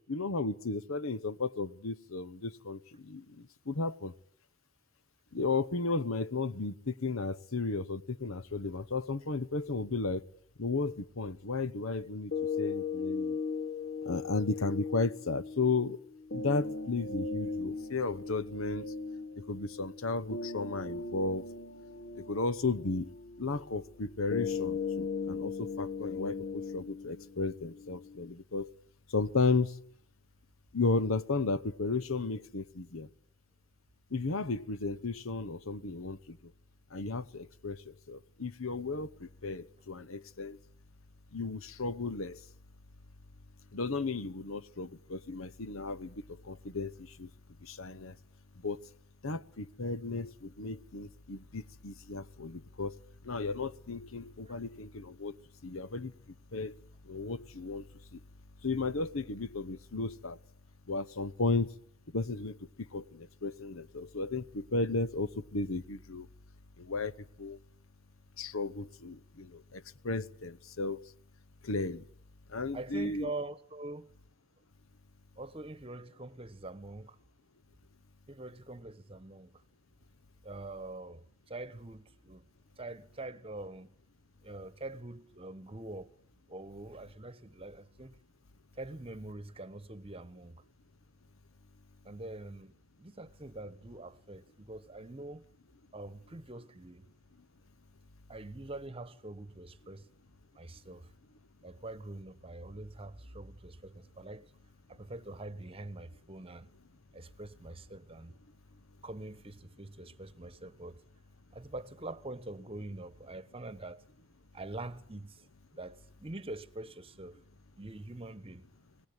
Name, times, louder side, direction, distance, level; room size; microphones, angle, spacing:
voice 1, 0.1-4.1 5.3-10.2 10.6-12.3 12.6-13.4 14.0-16.0 16.3-18.9 19.5-21.4 22.2-23.1 23.4-28.7 29.1-29.7 30.7-33.1 34.1-36.4 36.9-40.6 41.3-42.4 43.7-46.9 47.2-47.3 47.6-48.1 48.6-48.8 49.2-52.9 53.2-55.3 55.6-56.1 56.5-56.7 57.1-57.8 58.1-58.2 58.6-60.4 60.9-61.7 62.1-62.6 62.9-66.3 66.8-67.1 67.4-67.6 68.4-71.0 71.6-72.0 72.5-73.3, left 3 dB, 85° left, 1.0 m, -34 dB
sound 1, 12.3-28.3, left 5 dB, 55° left, 1.4 m, -38 dB
voice 2, 72.7-74.2 75.4-77.2 78.3-79.6 80.4-82.5 82.8-83.9 84.4-86.2 86.5-88.2 88.8-90.6 92.0-92.7 93.0-95.4 95.9-97.1 98.3-100.1 100.5-101.1 101.6-104.4 104.9-106.7 107.1-108.3 109.0-111.0 111.5-114.0 114.5-115.5 115.7-117.4 117.8-118.7, right 2 dB, 30° right, 1.2 m, -44 dB
25.0 x 19.5 x 9.6 m
head